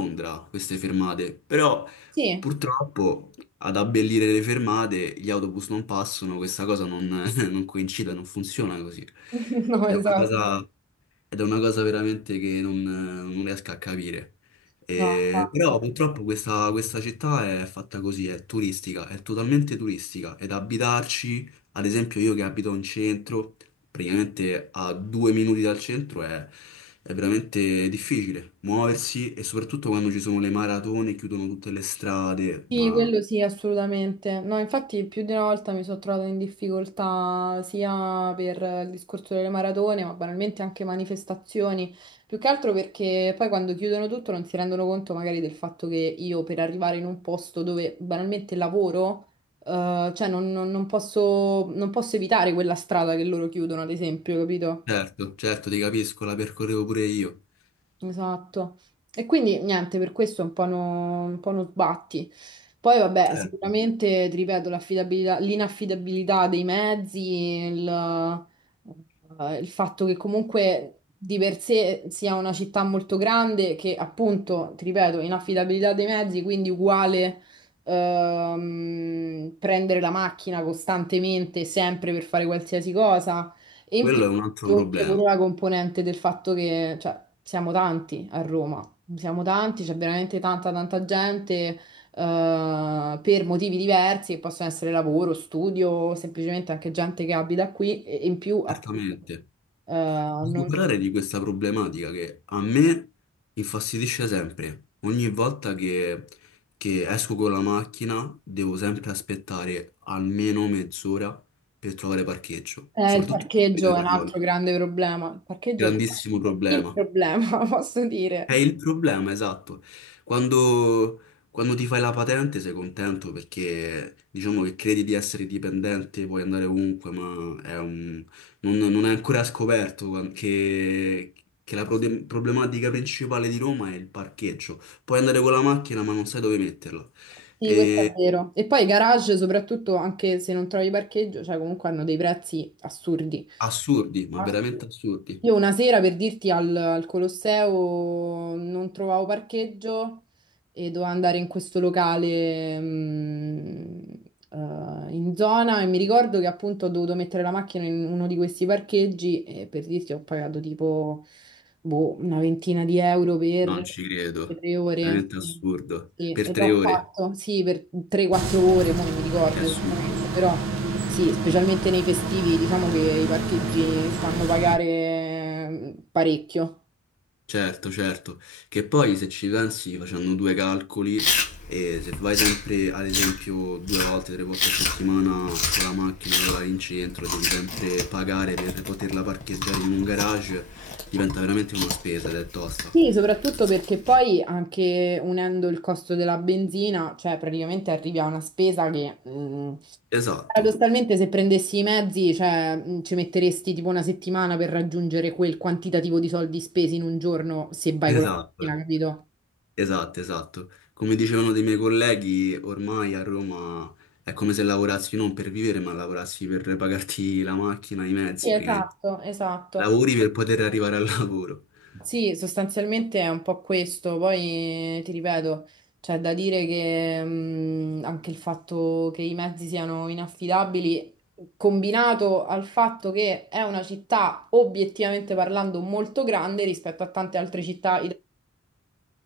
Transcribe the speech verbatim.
Londra queste fermate, però Sì. purtroppo ad abbellire le fermate gli autobus non passano, questa cosa non, non coincide, non funziona così. No, Ed è una esatto. cosa, ed è una cosa veramente che non, non riesco a capire. No, Eh, però infatti. purtroppo questa, questa città è fatta così, è turistica, è totalmente turistica ed abitarci, ad esempio io che abito in centro, praticamente a due minuti dal centro è, è veramente difficile muoversi e soprattutto quando ci sono le maratone, chiudono tutte le strade, Sì, ma quello sì, assolutamente. No, infatti più di una volta mi sono trovata in difficoltà sia per il discorso delle maratone, ma banalmente anche manifestazioni, più che altro perché poi quando chiudono tutto non si rendono conto magari del fatto che io per arrivare in un posto dove banalmente lavoro, eh, cioè non, non- non posso, non posso evitare quella strada che loro chiudono, ad esempio, capito? certo, certo, ti capisco, la percorrevo pure io. Esatto. E quindi niente, per questo un po' no, un po' non sbatti. Poi vabbè, Certo. sicuramente, ti ripeto, l'affidabilità, l'inaffidabilità dei mezzi, il, eh, il fatto che comunque di per sé sia una città molto grande, che appunto, ti ripeto, inaffidabilità dei mezzi, quindi uguale ehm, prendere la macchina costantemente, sempre per fare qualsiasi cosa. E in più Quello è un altro c'è pure problema. la componente del fatto che, cioè, siamo tanti a Roma, siamo tanti, c'è veramente tanta tanta gente eh, per motivi diversi, che possono essere lavoro, studio, semplicemente anche gente che abita qui e in più appunto Certamente. eh, Voglio non... parlare di questa problematica che a me infastidisce sempre. Ogni volta che, che esco con la macchina devo sempre aspettare almeno mezz'ora per trovare parcheggio, Eh, il soprattutto in parcheggio è un altro periodo. grande problema. Il parcheggio è Grandissimo il problema. problema, posso È dire. il problema, esatto. Quando, quando ti fai la patente sei contento perché diciamo che credi di essere dipendente, puoi andare ovunque, ma è un- non, non è ancora scoperto qua- che, che la prode- problematica principale di Roma è il parcheggio. Puoi andare con la macchina, ma non sai dove metterla. Sì, questo è E vero. E poi i garage, soprattutto anche se non trovi parcheggio, cioè comunque hanno dei prezzi assurdi. assurdi, ma veramente assurdi. Io una sera per dirti al, al Colosseo non trovavo parcheggio e dovevo andare in questo locale mm, eh, in zona e mi ricordo che appunto ho dovuto mettere la macchina in uno di questi parcheggi e per dirti ho pagato tipo boh, una ventina di euro Non per ci per credo. tre ore. Veramente assurdo. Sì, Per e tre l'ho ore. fatto, sì, per tre quattro ore, mo non mi È ricordo assurdo. esattamente, però sì, specialmente nei festivi, diciamo che i parcheggi fanno pagare mm, parecchio. Certo, certo, che poi se ci pensi facendo due calcoli e se vai sempre ad esempio due volte, tre volte a settimana con la macchina a lavorare in centro, devi sempre pagare per poterla parcheggiare in un garage, diventa veramente una spesa ed è tosta. Sì, soprattutto perché poi anche unendo il costo della benzina, cioè praticamente arrivi a una spesa che mm, Esatto, paradossalmente se prendessi i mezzi, cioè mm, ci metteresti tipo una settimana per raggiungere quel quantitativo di soldi spesi in un giorno se vai con la macchina, esatto, capito? esatto, esatto. Come dicevano dei miei colleghi, ormai a Roma è come se lavorassi non per vivere, ma lavorassi per pagarti la macchina, i Sì, mezzi, praticamente. esatto, esatto. Lavori per poter arrivare al lavoro. Sì, sostanzialmente è un po' questo, poi ti ripeto, c'è da dire che mh, anche il fatto che i mezzi siano inaffidabili, combinato al fatto che è una città obiettivamente parlando molto grande rispetto a tante altre città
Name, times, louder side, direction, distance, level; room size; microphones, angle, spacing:
voice 1, 0.0-2.1 2.4-3.3 3.6-9.5 9.9-10.6 11.3-14.3 14.9-23.5 23.9-33.1 54.9-57.4 63.3-63.5 84.0-85.2 98.7-99.4 100.4-103.1 103.6-106.3 106.8-111.4 111.8-112.9 113.1-113.4 113.8-114.3 115.8-116.9 118.5-121.2 121.5-131.3 131.7-138.1 143.6-145.4 163.6-164.5 165.0-166.1 166.4-167.0 169.6-170.2 177.5-181.3 181.7-192.9 200.1-200.7 208.1-208.7 209.8-210.7 211.0-213.9 214.3-218.8 219.8-221.6, left 5 dB, 80° left, 0.4 m, -26 dB
voice 2, 9.3-10.3 15.0-15.5 32.7-49.2 49.7-54.8 58.0-58.7 59.2-62.6 62.8-68.4 68.9-69.0 69.3-70.9 71.2-77.4 77.9-84.2 84.7-87.2 87.5-98.9 99.9-100.7 113.0-116.0 116.3-116.4 116.7-118.5 137.6-143.4 144.4-144.8 145.4-150.2 150.8-154.2 154.5-161.2 161.8-163.9 164.5-165.5 166.2-170.7 171.1-176.7 192.9-199.8 200.5-208.3 208.6-209.2 218.4-219.8 222.1-225.7 226.0-231.1 231.4-238.1, right 2 dB, 25° right, 0.4 m, -24 dB
sound 1, 168.3-174.8, right 3 dB, 75° right, 0.6 m, -28 dB
Chewing mastication, 181.2-194.2, left 5 dB, 40° left, 0.7 m, -29 dB
4.4 x 2.5 x 2.6 m
head